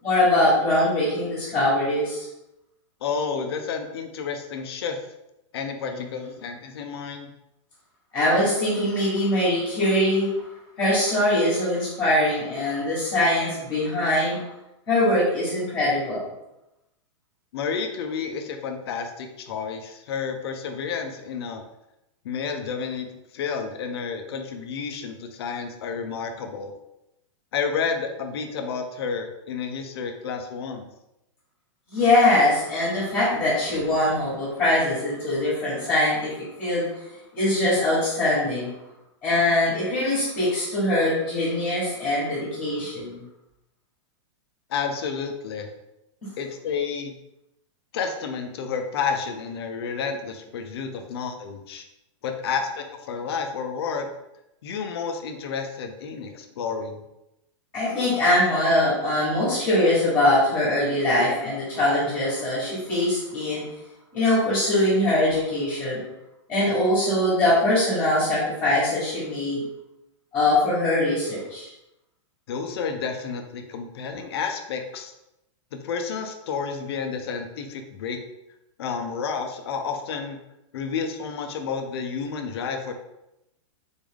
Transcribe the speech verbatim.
More about groundbreaking discoveries. Oh, that's an interesting shift. Any particular scientist in mind? I was thinking maybe Marie Curie. Her story is so inspiring, and the science behind her work is incredible. Marie Curie is a fantastic choice. Her perseverance in a male dominated field and her contribution to science are remarkable. I read a bit about her in a history class once. Yes, and the fact that she won Nobel Prizes in two different scientific fields is just outstanding. And it really speaks to her genius and dedication. Absolutely. It's a testament to her passion and her relentless pursuit of knowledge. What aspect of her life or work you most interested in exploring? I think I'm, uh, I'm most curious about her early life and the challenges uh, she faced in, you know, pursuing her education, and also the personal sacrifices she made uh, for her research. Those are definitely compelling aspects. The personal stories behind the scientific break um, roughs are often reveal so much about the human drive for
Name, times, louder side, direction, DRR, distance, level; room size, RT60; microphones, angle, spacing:
voice 1, 0.0-2.2 5.9-6.2 8.1-10.3 10.8-14.4 14.9-16.2 31.9-36.3 36.6-36.9 37.3-38.7 39.2-43.2 57.7-63.6 64.1-66.0 66.5-69.6 70.3-71.7, left 1 dB, 15° left, -7 dB, 1.5 m, -22 dB
voice 2, 3.0-5.0 5.5-7.3 17.5-21.6 22.2-23.1 23.3-26.7 27.5-30.9 44.7-45.7 46.4-47.1 47.9-51.8 52.2-54.1 54.6-57.0 72.5-75.1 75.7-78.2 78.8-80.4 80.7-82.9, left 6 dB, 55° left, 6 dB, 0.7 m, -30 dB
4.0 x 3.5 x 3.6 m, 0.88 s
supercardioid pair, 170°, 16 cm